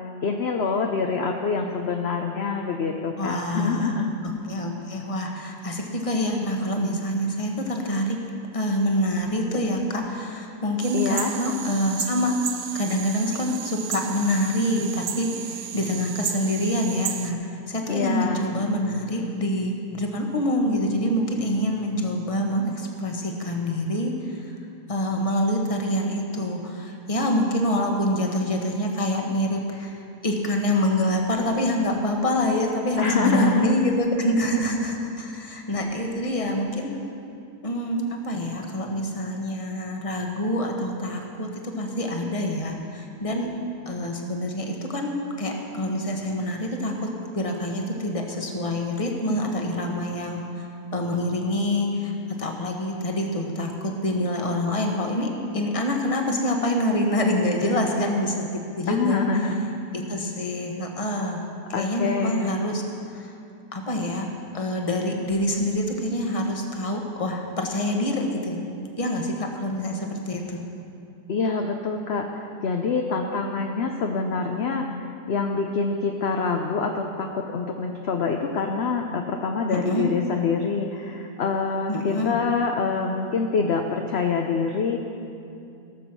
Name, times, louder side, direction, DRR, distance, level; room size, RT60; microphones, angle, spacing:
voice 1, 0.2-4.2 10.9-11.3 17.9-18.4 33.0-33.7 58.9-59.7 61.7-62.5 71.3-74.9 75.3-85.0, left 4 dB, 55° left, 3 dB, 0.8 m, -25 dB
voice 2, 3.2-3.9 4.2-8.2 8.5-12.4 12.7-24.4 24.9-36.9 37.6-43.5 43.8-47.1 47.3-52.1 52.4-59.2 59.9-61.4 61.7-62.8 63.1-63.3 63.7-70.6 79.7-80.1 81.9-82.4, left 1 dB, 25° left, 2 dB, 1.2 m, -26 dB
sound 1, 10.8-17.3, right 9 dB, 90° right, 1.3 m, -34 dB
18.0 x 7.2 x 6.1 m, 2.6 s
omnidirectional pair, 1.7 m